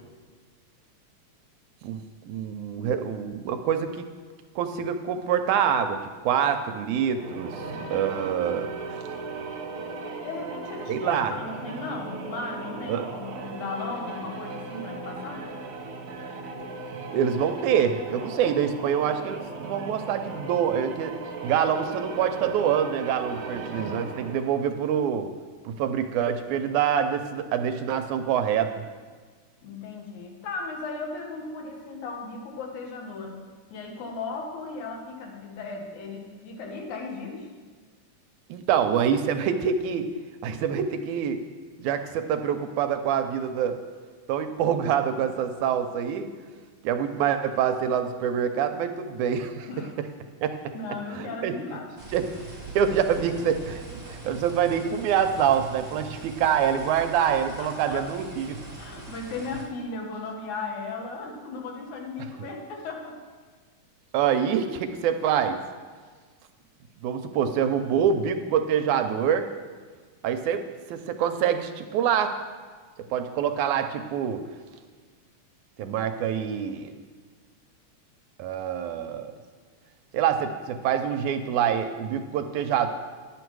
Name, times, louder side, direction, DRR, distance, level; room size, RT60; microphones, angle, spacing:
voice 1, 1.8-4.1 4.6-7.5 7.9-9.0 10.9-11.3 12.9-13.1 16.9-21.2 21.4-25.3 25.7-28.8 38.5-40.1 40.4-41.4 41.8-43.8 44.3-46.3 46.8-49.7 50.4-50.5 51.1-51.6 52.1-52.3 52.8-58.6 64.1-65.6 67.0-69.5 70.2-72.3 73.1-74.4 75.8-76.9 78.4-79.3 80.1-82.9, right 8 dB, 80° right, 8 dB, 2.0 m, -26 dB
sound 1, 7.0-24.6, right 3 dB, 65° right, 2.0 m, -37 dB
voice 2, 10.2-15.5 29.6-33.4 33.7-37.5 49.7-49.9 50.7-51.9 57.6-58.0 58.8-63.2, left 3 dB, 75° left, 1 dB, 2.6 m, -36 dB
sound 2, 52.0-59.6, right 3 dB, 15° right, 2.7 m, -42 dB
11.0 x 8.5 x 4.6 m, 1.5 s
omnidirectional pair, 3.6 m